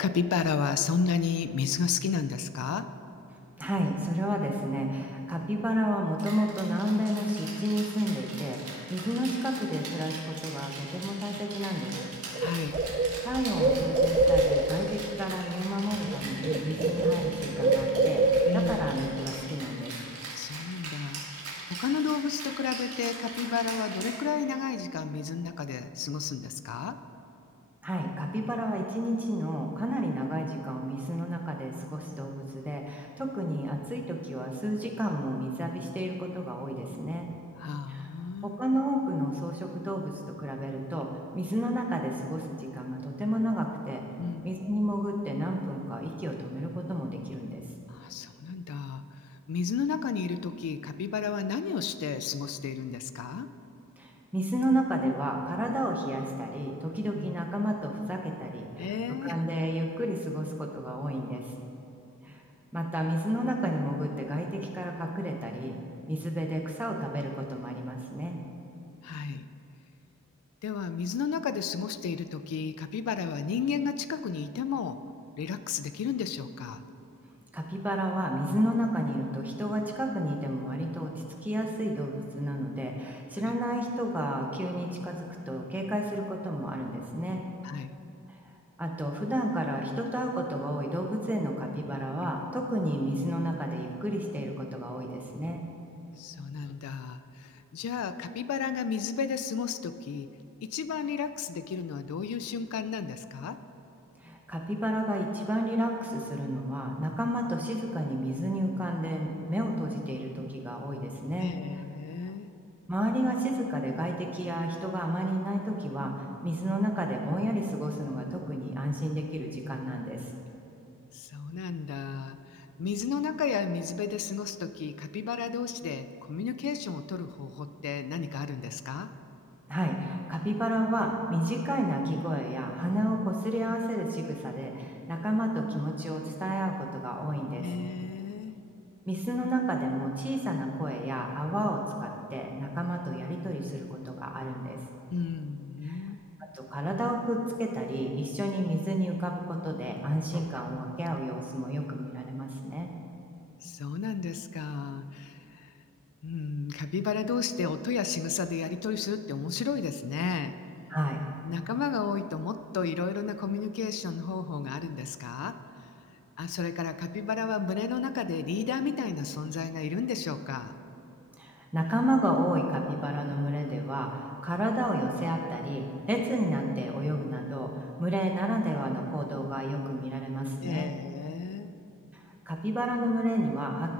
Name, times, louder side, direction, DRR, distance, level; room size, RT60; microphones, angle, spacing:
voice 1, 0.0-2.9 12.4-12.8 18.5-19.1 20.4-27.0 37.6-38.6 44.2-44.5 47.9-49.0 49.5-53.5 57.2-57.3 58.8-59.3 69.0-69.5 70.6-75.0 75.4-76.8 83.4-83.5 87.6-87.9 96.2-100.3 100.6-103.6 111.4-112.5 121.1-129.1 137.6-138.5 145.1-146.2 153.6-155.4 156.2-160.5 161.4-165.6 166.4-170.7 180.6-181.7, left 6 dB, 75° left, 12 dB, 0.3 m, -32 dB
voice 2, 3.6-12.0 13.2-19.9 27.8-37.3 37.9-38.1 38.4-41.1 41.3-44.0 44.4-47.6 54.0-61.5 62.2-62.4 62.7-65.8 66.1-68.4 77.5-87.4 88.3-88.4 88.8-95.6 104.2-111.5 112.9-120.3 129.7-137.6 139.1-144.8 145.8-146.0 146.5-152.9 160.9-161.2 171.4-180.9 182.1-183.9, equal, 5° right, 1 dB, 0.7 m, -31 dB
Rattle (instrument), 6.2-24.7, right 3 dB, 85° right, 1.8 m, -41 dB
Bird, 12.0-12.1 12.3-14.9 15.9-16.2 16.4-18.9, right 2 dB, 30° right, 0.3 m, -25 dB
16.5 x 6.1 x 2.5 m, 2.9 s
head